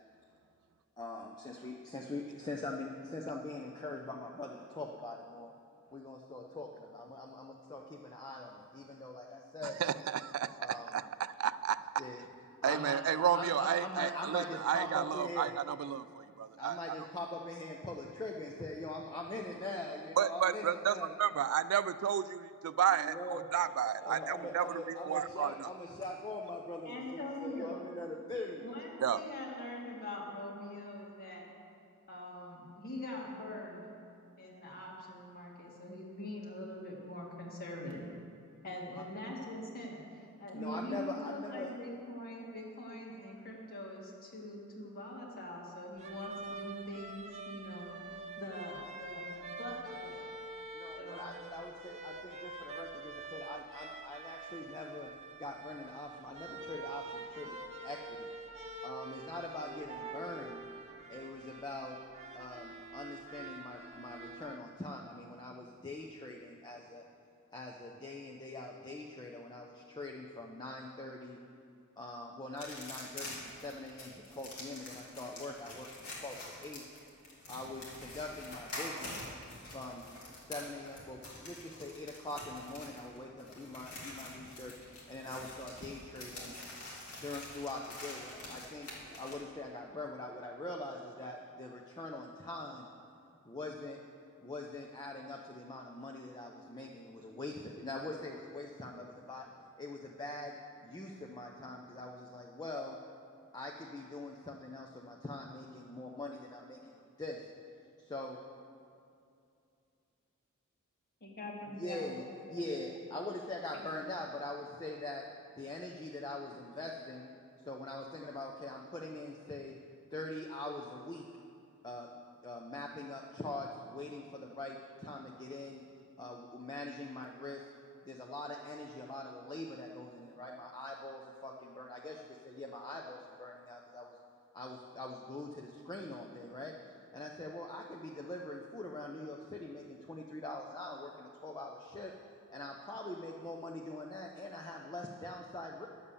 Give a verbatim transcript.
Um, since we, since we, since I'm, be, since I'm being encouraged by my brother to talk about it more, we're gonna start talking about it. I'm, I'm, I'm gonna start keeping an eye on it, even though, like I said, um, the, hey man, hey Romeo, I, I, I, I listen, I ain't got love, I ain't got no love for you, brother. I, I might I, just I, pop up in here and pull a trigger and say, yo, I'm, I'm in it now. You know, but, but just remember, I never told you to buy it or not buy it. I never, I'm never the reason why I brought it up. I'm gonna shock all my brothers and sisters. Yo, I'm in that thing. One thing yeah. I learned about Romeo is that um, he got burned in the options market, so he's being a little bit more conservative, and and that's just him. Uh, no, I never, I never. Like Bitcoin, Bitcoin and crypto is too too volatile, so he wants to do things, you know, the the fluctuate. No, so, what I what I would say, I think just for the record, just to clear, I I I actually never got burned in the option. I never traded options, traded equity. Um, it's not about getting burned. It was about um, understanding my, my return on time. I mean, when I was day trading as a as a day in, day out day trader, when I was trading from nine thirty, um, well, not even nine thirty, seven a.m. to twelve p.m. And when I start work, I worked from twelve to eight. I was conducting my business from seven a.m. Well, let's just say eight o'clock in the morning. I would wake up, do my do my research, and then I would start day trading during throughout the day. I think I wouldn't say I got burned. What I what I realized is that the return on time wasn't wasn't adding up to the amount of money that I was making. It was a waste of it. Now I would say it was a waste of time, but it was about it was a bad use of my time, because I was just like, well, I could be doing something else with my time, making more money than I'm making with this. So yeah, yeah. I wouldn't say I got burned out, but I would say that the energy that I was investing, so when I was thinking about, okay, I'm putting in, say, thirty hours a week, uh, uh, mapping up charts, waiting for the right time to get in, uh, managing my risk. There's a lot of energy, a lot of labor that goes in it, right? My eyeballs are fucking burning. I guess you could say, yeah, my eyeballs are burning out because I was, I was, I was glued to the screen all day, right? And I said, well, I could be delivering food around New York City, making twenty-three dollars an hour, working a twelve hour shift, and I'll probably make more money doing that, and I have less downside risk.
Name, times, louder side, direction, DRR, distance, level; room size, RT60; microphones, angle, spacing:
voice 1, 1.0-5.5 5.9-9.8 10.6-11.0 12.0-12.2 12.6-13.0 13.3-15.5 16.6-21.1 23.0-23.5 24.0-28.7 38.9-39.0 40.5-41.7 50.7-55.1 55.4-57.6 57.8-58.3 58.8-60.6 61.1-62.0 62.3-67.0 67.5-71.4 72.0-76.8 77.5-79.3 79.7-80.1 80.3-84.8 85.1-86.5 87.2-92.9 93.4-94.0 94.4-99.5 99.8-100.6 100.8-103.0 103.5-107.4 108.1-108.4 111.8-112.2 112.5-115.3 115.6-117.3 117.6-119.7 120.1-121.3 121.8-122.1 122.4-125.8 126.2-127.7 128.0-134.2 134.5-136.7 137.1-142.1 142.5-145.9, left 2 dB, 20° left, 1 dB, 0.6 m, -43 dB
voice 2, 9.8-12.0 12.6-17.0 20.2-25.7 29.0-29.2, right 9 dB, 75° right, 16 dB, 0.3 m, -32 dB
voice 3, 26.9-27.8 28.6-31.4 32.1-33.8 34.4-38.1 38.6-47.9 48.4-50.3 51.0-51.3 111.4-112.1 112.5-112.6 113.7-113.9, left 1 dB, 45° left, -1 dB, 1.8 m, -43 dB
sound 1, 46.0-64.6, right 3 dB, 30° right, 0.9 m, -46 dB
sound 2, 72.6-89.3, left 2 dB, 85° left, 2.6 m, -47 dB
11.0 x 7.2 x 6.9 m, 2.5 s
head